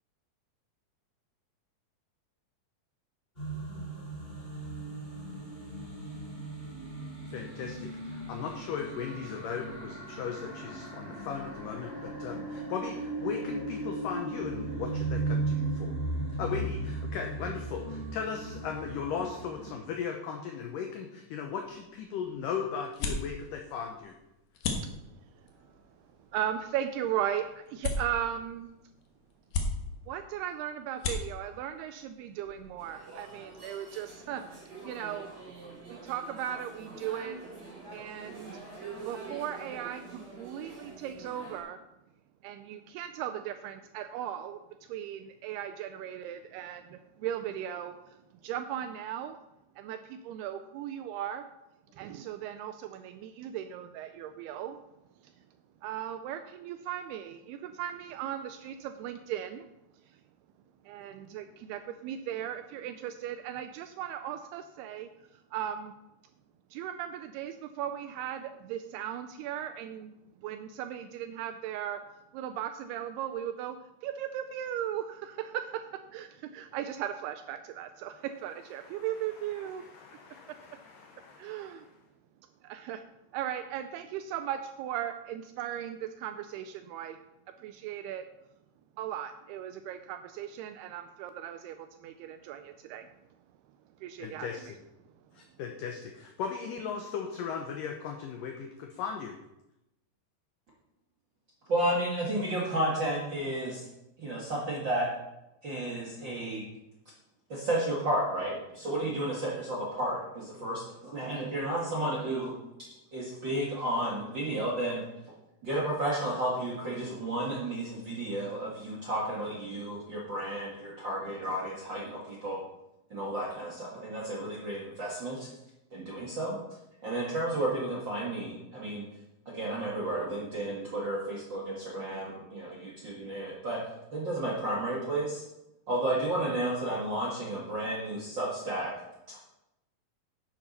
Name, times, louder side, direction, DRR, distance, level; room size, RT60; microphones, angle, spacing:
sound 1, 3.3-19.8, right 2 dB, 15° left, 3.0 m, -36 dB
voice 1, 7.3-15.9 16.4-24.1 78.5-81.9 94.2-94.8 95.3-99.4, left 6 dB, 90° left, 3 dB, 1.9 m, -37 dB
sound 2, 21.6-33.1, left 3 dB, 65° left, 2.1 m, -39 dB
voice 2, 26.3-27.4 27.7-28.7 30.1-34.4 34.8-35.3 35.9-37.3 37.9-38.6 39.0-41.8 42.4-44.6 44.9-47.9 48.4-49.4 49.8-51.4 52.0-54.8 55.8-59.6 60.9-65.1 65.5-65.9 66.7-70.1 70.4-72.0 72.3-73.8 74.0-75.7 76.1-76.3 76.5-79.8 81.4-81.8 82.7-83.0 83.3-87.2 87.6-88.2 89.0-91.8 92.0-93.0 94.0-94.5, right 10 dB, 85° right, 9 dB, 2.3 m, -37 dB
Pub in Cambridge, 32.8-41.6, right 3 dB, 25° right, 3.2 m, -46 dB
voice 3, 101.7-103.8 104.2-105.1 105.6-106.6 107.5-112.5 112.8-115.0 115.6-122.6 123.1-125.5 125.9-126.6 127.0-129.1 129.4-133.8 134.1-135.4 135.9-138.9 139.3-139.4, right 1 dB, 55° right, -4 dB, 1.2 m, -32 dB
10.5 x 9.0 x 4.2 m, 0.91 s
omnidirectional pair, 5.0 m